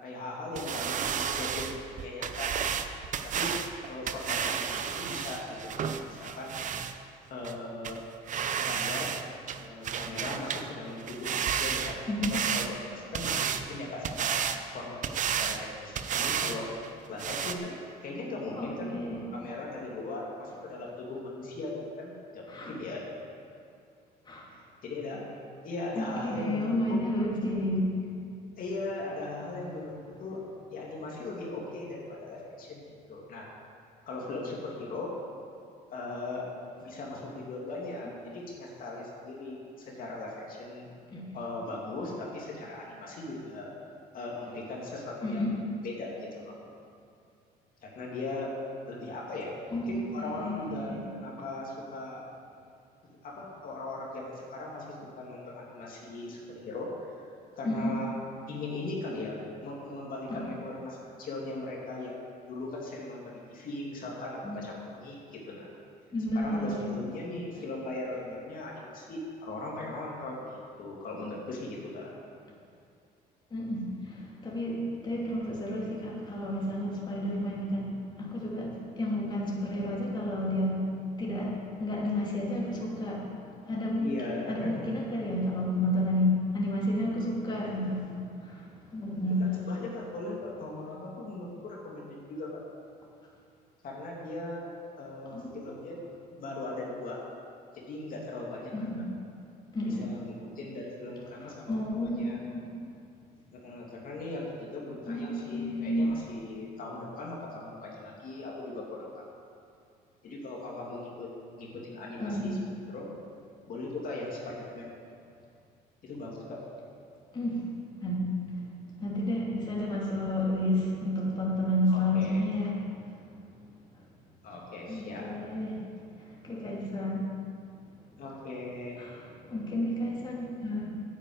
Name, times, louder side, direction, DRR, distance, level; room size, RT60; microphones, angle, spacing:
voice 1, 0.0-2.6 3.3-3.5 3.8-6.5 7.3-8.0 8.6-9.1 9.6-11.9 12.3-14.4 14.7-16.6 17.1-18.9 19.3-23.1 24.8-25.3 25.6-27.0 28.6-30.4 30.7-33.5 34.1-35.1 35.9-36.4 36.8-40.9 41.3-43.7 44.1-45.4 45.8-46.5 47.8-48.5 48.9-52.2 53.2-58.1 58.5-59.3 59.6-65.7 66.3-72.1 84.0-84.8 89.1-92.6 93.8-94.7 95.0-96.0 96.3-97.2 97.7-98.9 99.8-102.4 103.5-109.3 110.2-111.3 111.6-112.6 112.9-113.1 113.7-114.9 116.0-116.6 121.9-122.4 124.4-125.3 128.2-129.0, left 2 dB, 55° left, -3 dB, 2.6 m, -39 dB
sound 1, 0.6-6.9 7.4-7.5 7.8-8.0 8.3-9.2 9.5-10.7 11.0-12.7 13.1-13.7 14.0-14.6 15.0-15.6 16.0-16.6 16.8-16.9 17.2-17.5, right 8 dB, 50° right, 0.8 m, -32 dB
voice 2, 12.1-12.4 18.5-19.2 22.5-22.7 24.3-24.5 25.9-27.9 41.1-41.4 45.2-45.6 49.7-51.0 57.6-57.9 60.3-60.5 64.4-64.6 66.1-66.8 73.5-83.4 83.7-84.2 84.5-89.7 95.3-95.7 98.7-99.1 99.7-100.1 101.4-102.6 105.1-106.2 112.2-112.6 117.3-117.7 118.0-118.7 119.0-123.1 123.9-124.1 124.9-125.9 126.2-127.3 129.0-130.9, left 1 dB, 25° left, -4 dB, 2.8 m, -31 dB
10.0 x 9.3 x 8.0 m, 2.4 s
cardioid pair, 110°, 17 cm